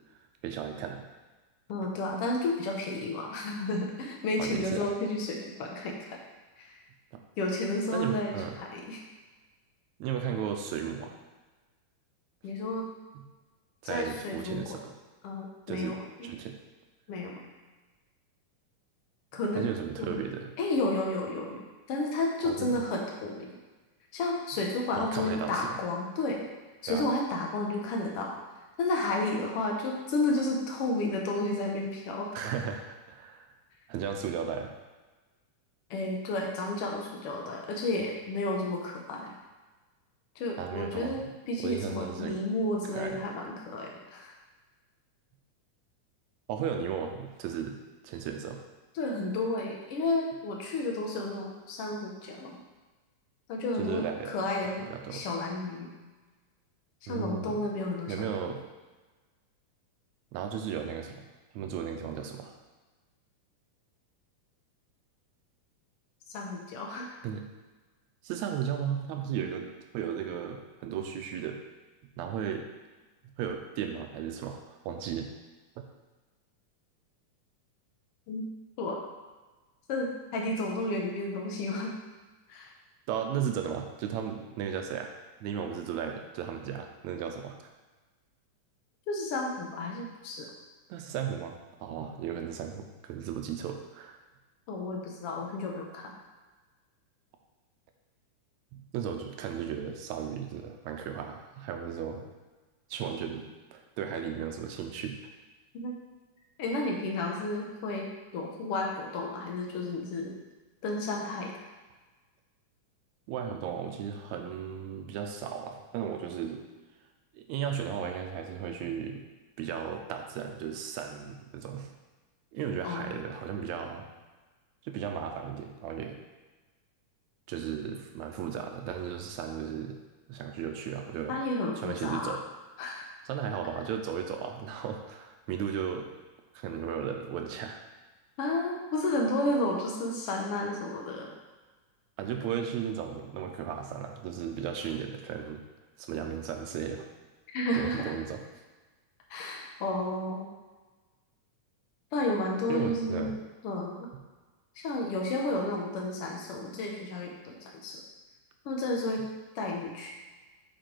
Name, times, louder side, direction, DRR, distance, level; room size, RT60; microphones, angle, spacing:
voice 1, 0.4-1.0 4.4-4.9 7.1-7.2 7.9-8.6 10.0-11.1 13.1-13.2 13.8-14.9 15.7-16.0 16.2-16.6 19.5-20.5 22.4-22.8 24.9-25.8 26.9-27.1 32.3-33.5 33.9-34.7 40.6-41.2 41.6-42.4 42.8-43.2 46.5-47.8 48.0-48.6 53.8-54.4 54.7-55.3 57.1-57.6 58.1-58.6 60.3-61.2 61.5-62.5 67.2-67.5 68.2-69.7 69.9-71.6 72.2-72.7 73.4-75.3 83.1-85.1 85.4-87.6 90.9-94.2 98.7-102.3 102.9-105.2 113.3-116.6 117.3-119.2 119.6-121.9 122.5-124.1 124.8-126.2 127.5-130.0 130.3-131.4 131.8-132.4 133.3-136.1 136.5-137.8 142.2-145.7 146.0-147.1 147.8-148.4 152.7-153.3, right 8 dB, 75° right, 4 dB, 1.8 m, -35 dB
voice 2, 1.7-6.2 6.6-6.7 7.4-9.0 12.4-12.9 13.9-14.8 15.2-16.3 17.1-17.4 19.3-19.7 20.0-20.3 20.6-21.6 21.9-23.5 24.1-26.5 26.8-28.4 28.8-32.3 35.9-39.3 40.4-44.3 49.0-52.6 53.5-55.9 57.0-58.3 66.3-67.1 78.3-78.4 78.8-79.0 79.9-81.9 82.5-82.7 89.1-90.5 94.7-96.1 105.7-106.0 106.6-110.3 110.8-111.5 122.8-123.1 131.3-132.3 132.8-133.1 138.4-141.3 147.5-148.1 149.3-150.5 152.1-153.3 153.6-154.1 154.8-158.0 158.7-159.2 159.6-160.1, left 2 dB, 60° left, 0 dB, 1.7 m, -32 dB
7.7 x 4.6 x 4.6 m, 1.2 s
omnidirectional pair, 3.6 m